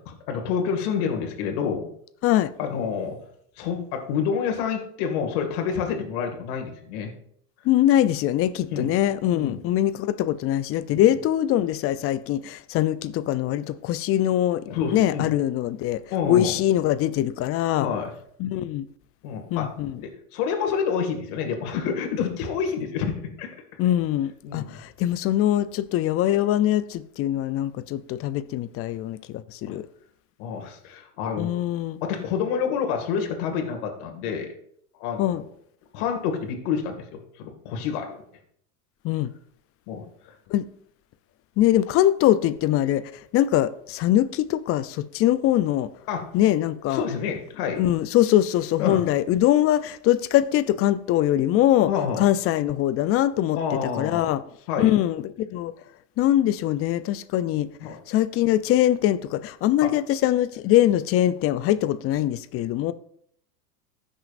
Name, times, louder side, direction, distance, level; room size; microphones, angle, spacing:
voice 1, 0.3-1.9 2.6-3.2 3.6-7.1 8.7-8.9 9.3-9.6 14.7-15.3 16.1-16.5 17.8-18.1 19.2-19.7 20.0-23.6 24.4-24.8 30.4-31.5 32.0-34.5 35.0-35.4 35.9-38.2 39.9-40.0 46.1-46.2 46.9-47.8 48.8-49.0 51.9-52.2 53.5-54.3 54.7-54.9 57.8-58.0 59.8-59.9, left 7 dB, 65° left, 2.0 m, -28 dB
voice 2, 7.7-16.0 16.3-17.9 18.4-18.9 19.5-20.0 23.8-29.9 31.4-32.0 35.2-35.4 39.0-39.3 40.5-40.7 41.6-43.0 43.3-45.9 46.3-47.0 47.8-51.9 52.2-53.6 54.0-54.4 54.8-55.7 56.2-57.7 58.1-62.9, left 13 dB, 30° left, 0.4 m, -22 dB
15.5 x 6.2 x 2.5 m
hypercardioid pair, 95°, 48 cm